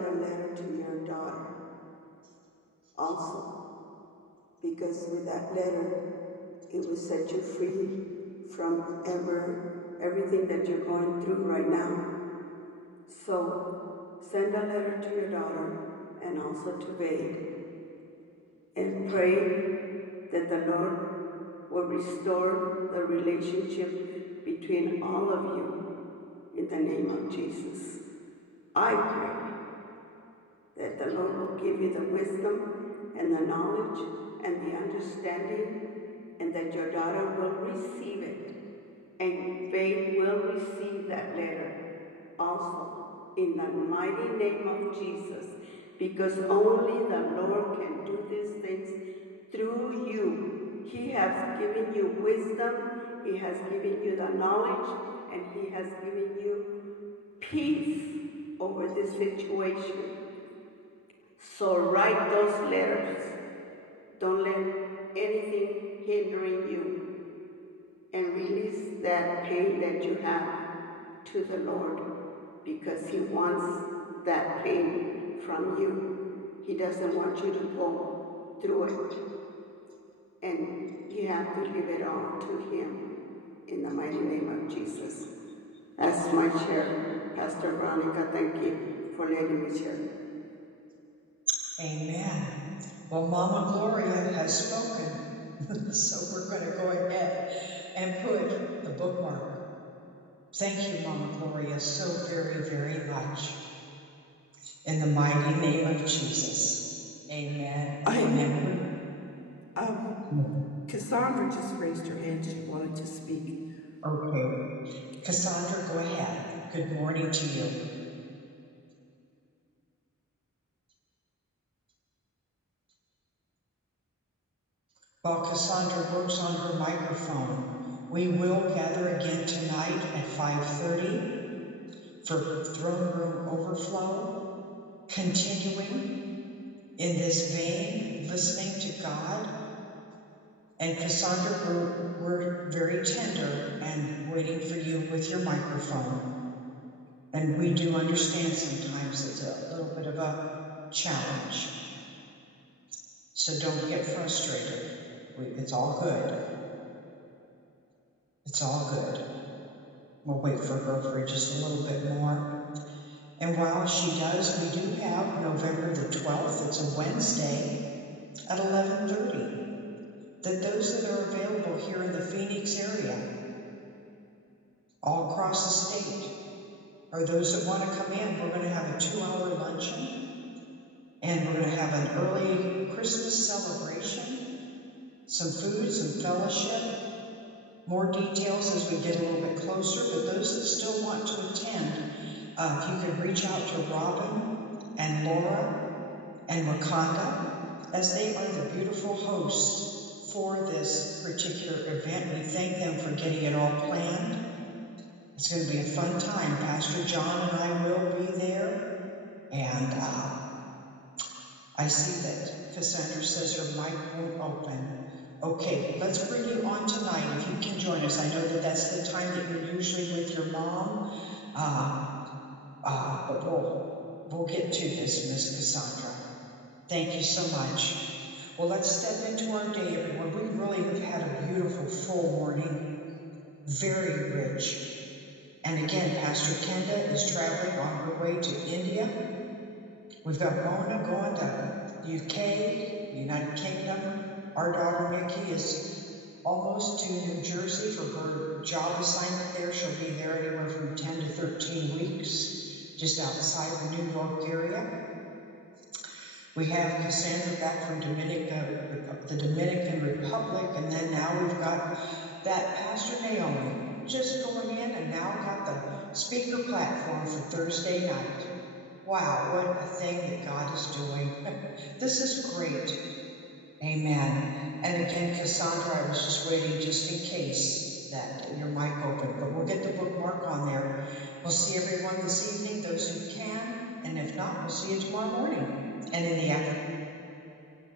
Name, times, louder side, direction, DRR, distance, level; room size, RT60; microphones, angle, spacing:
voice 1, 0.0-1.4 3.0-3.5 4.6-5.9 6.7-7.9 8.5-9.6 10.0-12.1 13.2-13.6 14.3-15.7 16.2-17.4 18.8-19.7 20.3-20.9 21.7-23.9 24.5-25.8 26.5-28.0 28.7-29.3 30.8-32.6 33.1-33.9 34.4-35.7 36.4-38.3 39.2-41.7 42.4-43.0 43.4-48.8 49.5-50.5 50.9-52.8 53.2-54.9 55.3-56.6 57.4-58.1 58.6-60.1 61.4-63.1 64.2-64.6 65.1-65.7 66.1-66.9 68.1-68.8 69.0-70.7 71.3-71.9 72.6-73.8 74.2-75.0 75.4-76.0 76.7-78.2 78.6-78.9 80.4-80.8 81.1-83.0 83.7-85.4 86.0-88.8 89.1-90.0, left 1 dB, 35° left, 0 dB, 4.1 m, -30 dB
voice 2, 91.8-92.5 93.1-95.2 95.6-99.4 100.5-103.5 104.6-106.8 107.3-108.8 110.3-110.6 114.0-114.6 114.8-116.4 116.7-117.7 125.2-127.6 128.1-131.2 132.2-132.5 132.7-134.3 135.1-136.1 137.0-139.5 140.8-146.2 147.3-150.4 150.9-151.7 153.3-154.8 155.3-156.4 158.4-159.2 160.2-162.4 162.9-167.7 168.5-169.5 170.4-173.2 175.0-176.1 177.1-180.1 181.2-184.4 185.3-186.8 187.9-194.5 195.0-195.7 196.5-197.4 197.9-199.8 200.2-204.4 205.4-208.8 209.5-210.3 211.7-212.4 212.7-214.9 215.4-222.0 222.8-223.8 224.2-226.2 226.9-227.9 228.3-232.8 233.7-234.8 235.6-239.2 240.2-241.8 242.0-244.2 244.5-246.0 246.4-254.9 256.0-265.9 266.1-268.3 269.0-272.9 273.8-277.8 278.1-285.7 286.1-286.7, right 1 dB, 25° right, -2 dB, 5.1 m, -30 dB
voice 3, 109.8-110.1 110.9-113.4, left 2 dB, 75° left, 3 dB, 3.1 m, -30 dB
28.5 x 19.0 x 8.8 m, 2.7 s
head